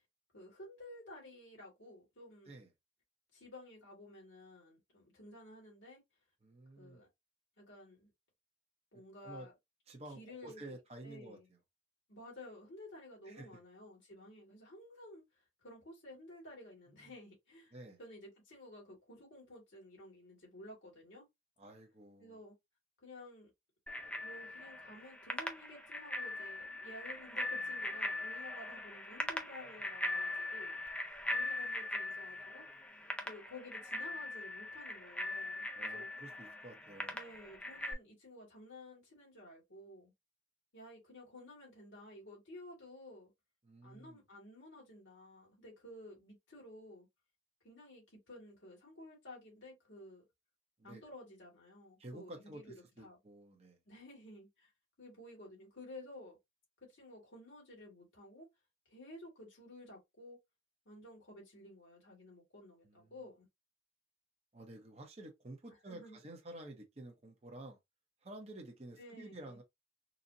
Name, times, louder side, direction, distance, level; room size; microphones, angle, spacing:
voice 1, 0.3-2.5 3.3-6.0 6.8-7.1 7.6-8.1 8.9-9.5 10.2-11.5 12.1-15.2 15.6-21.3 22.2-22.5 23.0-23.5 24.2-30.8 31.3-32.7 33.2-36.1 37.1-40.1 40.7-43.3 43.8-47.1 47.6-50.3 50.8-53.2 53.9-54.7 55.0-56.4 56.8-58.5 58.9-60.4 60.9-63.5 65.9-66.2 69.0-69.6, left 1 dB, 65° left, 1.8 m, -53 dB
voice 2, 6.4-7.0 9.2-9.5 9.9-11.4 13.2-13.5 16.9-17.1 17.7-18.0 21.6-22.4 35.7-37.2 43.6-44.2 50.8-51.0 52.0-53.8 62.8-63.1 64.5-67.8 68.2-69.6, right 1 dB, 30° right, 0.7 m, -51 dB
Bicycle bell, 23.9-37.9, left 1 dB, 5° left, 0.4 m, -41 dB
3.9 x 2.0 x 2.7 m
head